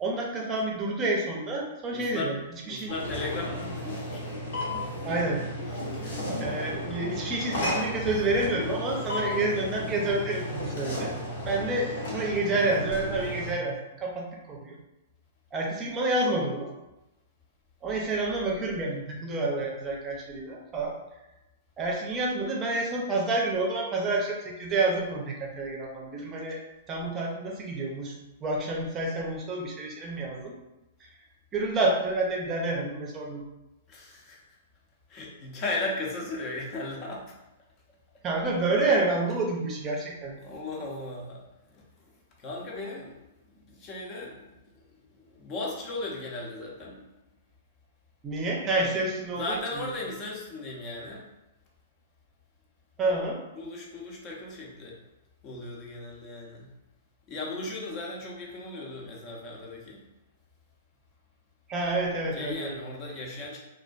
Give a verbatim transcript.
on dakika falan bir durdu en sonunda. Sonra şey dedi, hiçbir şey... Telegram. Aynen. Ee, hiçbir şey için kesinlikle söz veremiyorum ama sana geri dönden bir yazabilirim bu sözde. Ben de sana iyi geceler yazdım, ben tabii iyi geceler yazdım. Kapattık konuyu. Ertesi gün bana yazmadı. Ama Instagram'dan bakıyorum yani, takılıyorlar kız arkadaşlarıyla falan. Ertesi gün yazmadı, ben en son pazar günü oldu, ben pazar akşam sekizde yazdım bunu tekrar Telegram'dan. Dedim hani, sen bu tatil nasıl gidiyor? Bu, bu akşam müsaitsen buluşalım, bir şeyler içelim mi yazdım. Görüldü attı, ben de bir daha denedim ve sordum. Hikayeler kısa sürüyor genelde. Kanka böyle yani, ben anlamadım bu işi gerçekten. Allah Allah. Kanka benim şeyde Boğaziçi'li oluyordu genelde zaten. Niye? Ha, Hisar üstünde olduğu için. Zaten oradayım, Hisar üstündeyim yani. Ha. Buluş buluş takıl şekli oluyordu genelde yani. Ya buluşuyordu zaten, çok yakın oluyordu mesafe aradaki. Ha evet evet. Şey evet. Yani orada yaşayan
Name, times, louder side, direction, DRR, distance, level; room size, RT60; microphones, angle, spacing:
voice 1, 0.0-2.4 2.7-2.9 5.0-11.1 11.4-14.8 15.5-16.7 17.8-20.9 21.8-26.6 26.9-28.1 28.4-30.5 31.5-33.4 38.2-40.4 48.2-49.8 53.0-53.4 61.7-62.8, right 2 dB, 25° right, -1 dB, 0.6 m, -29 dB
voice 2, 1.9-2.3 2.6-4.2 33.9-34.4 35.1-37.3 40.4-41.8 42.4-43.2 43.5-44.8 45.1-47.1 48.8-48.9 49.3-51.3 53.6-55.0 55.4-56.7 57.3-60.0 62.3-63.6, left 2 dB, 35° left, -2 dB, 0.6 m, -36 dB
sound 1, 2.9-13.5, left 1 dB, 70° left, 0.8 m, -33 dB
2.3 x 2.1 x 2.5 m, 0.99 s
hypercardioid pair, 115°, 0 cm